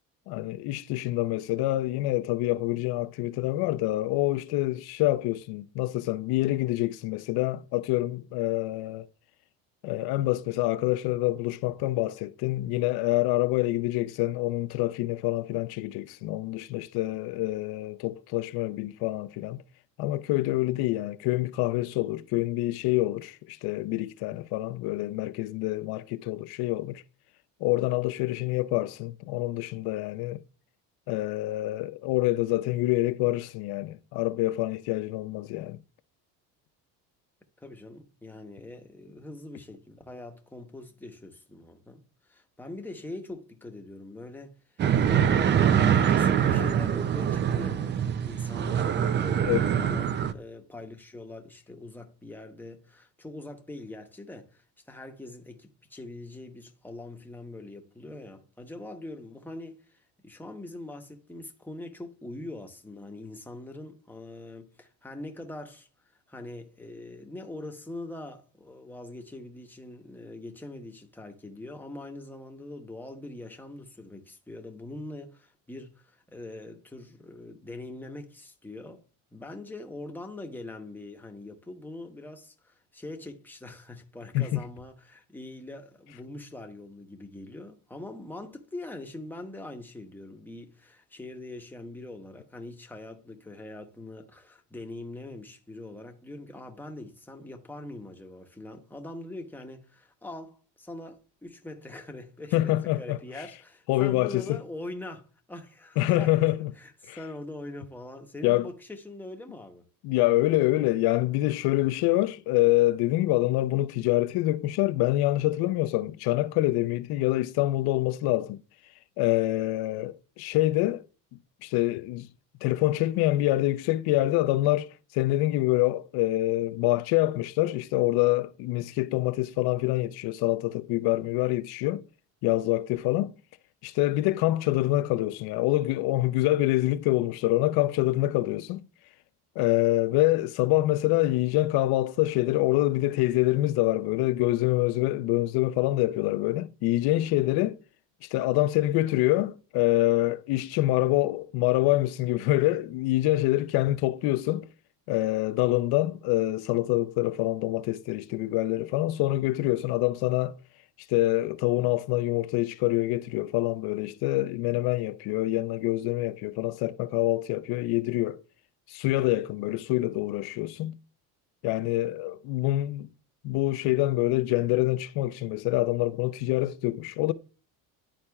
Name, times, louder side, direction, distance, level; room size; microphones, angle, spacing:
voice 1, 0.3-9.1 9.8-19.6 20.0-27.0 27.6-30.4 31.1-35.8 49.4-49.6 84.3-84.6 102.5-103.2 103.9-104.6 106.0-106.7 107.1-107.2 108.4-108.7 110.0-118.6 119.2-121.0 121.6-122.3 122.6-132.1 132.4-133.3 133.8-138.9 139.6-147.8 148.2-154.7 155.1-160.6 161.1-168.4 168.9-170.9 171.6-173.1 173.4-177.3, left 17 dB, 65° left, 0.6 m, -26 dB
voice 2, 37.6-65.9 66.3-79.0 79.3-109.8, left 2 dB, 5° left, 0.9 m, -43 dB
sound 1, 44.8-50.3, right 8 dB, 30° right, 0.3 m, -24 dB
11.0 x 4.2 x 2.3 m
cardioid pair, 110°, 41 cm